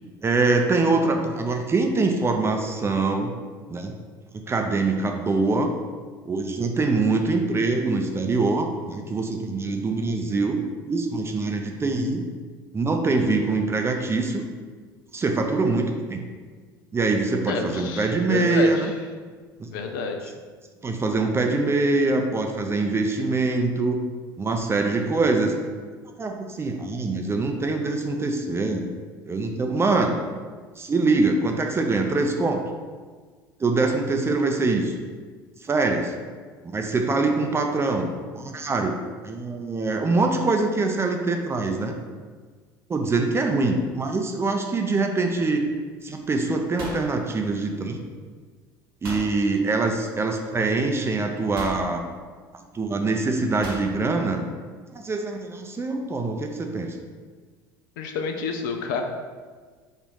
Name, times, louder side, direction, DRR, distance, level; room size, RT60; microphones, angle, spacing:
voice 1, 0.2-3.3 3.7-3.9 4.5-5.7 6.3-10.6 10.9-12.2 12.7-14.4 15.1-16.2 16.9-18.9 19.6-19.7 20.8-24.0 24.4-25.5 26.2-28.9 29.3-30.1 30.8-32.6 33.6-34.9 35.6-36.1 36.6-39.0 39.2-42.0 42.9-45.7 46.0-48.0 49.0-52.0 52.7-54.4 54.9-56.9, right 3 dB, 20° right, 3 dB, 0.5 m, -24 dB
voice 2, 17.5-18.9 19.7-20.3 58.0-59.0, left 5 dB, 65° left, 4 dB, 0.5 m, -29 dB
sound 1, 45.1-45.5 45.7-46.2 46.4-48.0 49.0-49.4 50.5-50.6 51.6-51.9 53.6-53.9, equal, 80° right, 1.2 m, -37 dB
4.3 x 2.6 x 4.6 m, 1.5 s
figure-of-eight pair, 65°, 12 cm